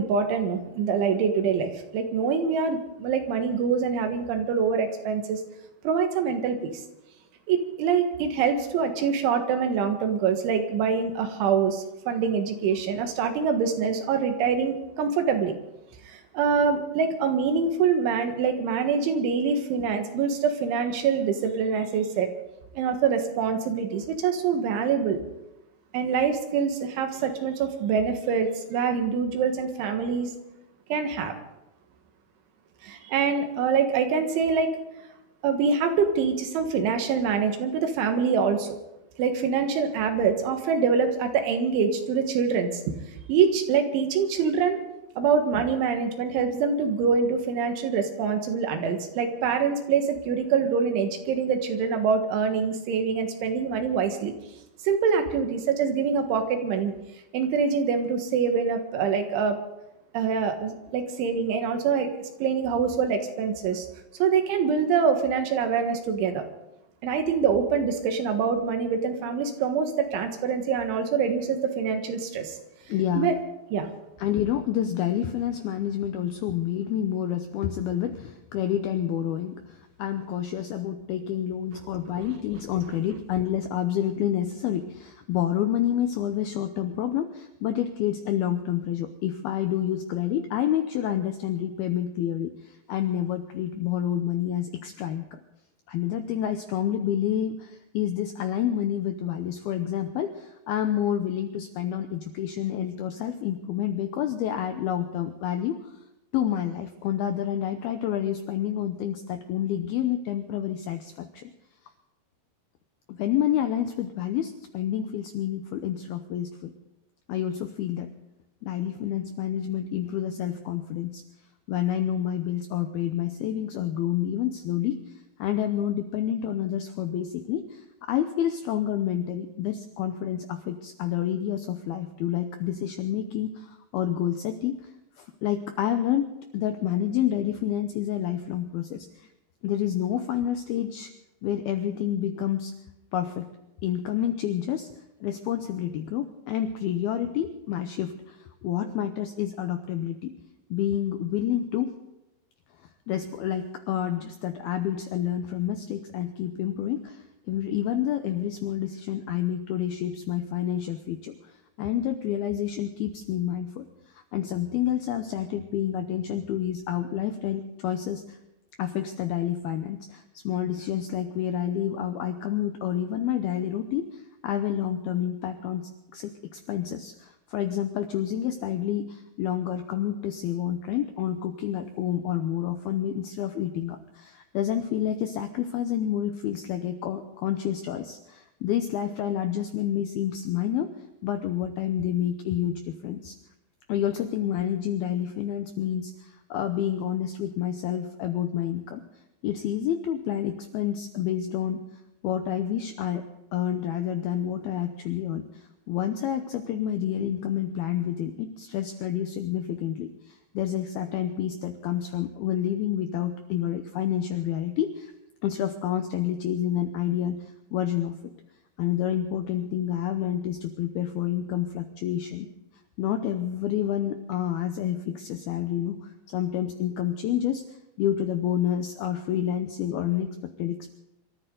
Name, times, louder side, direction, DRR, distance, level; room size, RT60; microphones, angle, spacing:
voice 1, 0.0-5.4 5.8-6.6 7.5-15.5 16.1-22.3 22.8-25.2 25.9-30.3 30.9-31.4 32.8-34.7 35.4-38.8 39.2-42.8 43.3-44.8 45.2-54.3 54.8-57.0 57.3-59.6 60.1-62.1 62.4-63.9 64.2-66.4 67.0-72.6 73.2-73.3 73.7-73.9, right 6 dB, 80° right, 5 dB, 4.0 m, -25 dB
voice 2, 72.9-73.4 74.2-95.3 95.9-105.9 106.3-111.5 113.1-116.7 117.3-118.1 118.6-121.2 121.7-134.9 135.2-139.3 139.6-141.1 141.4-142.7 143.1-143.5 143.8-144.9 145.2-150.3 150.7-151.9 153.1-161.5 161.8-163.9 164.1-168.4 168.8-190.9 191.2-193.3 193.9-199.0 199.4-201.8 202.2-203.2 203.5-215.1 215.4-218.2 218.8-222.5 223.0-227.6 228.0-230.3 230.6-231.0, left 10 dB, 85° left, 7 dB, 2.2 m, -29 dB
26.5 x 13.5 x 3.9 m, 0.93 s
omnidirectional pair, 5.4 m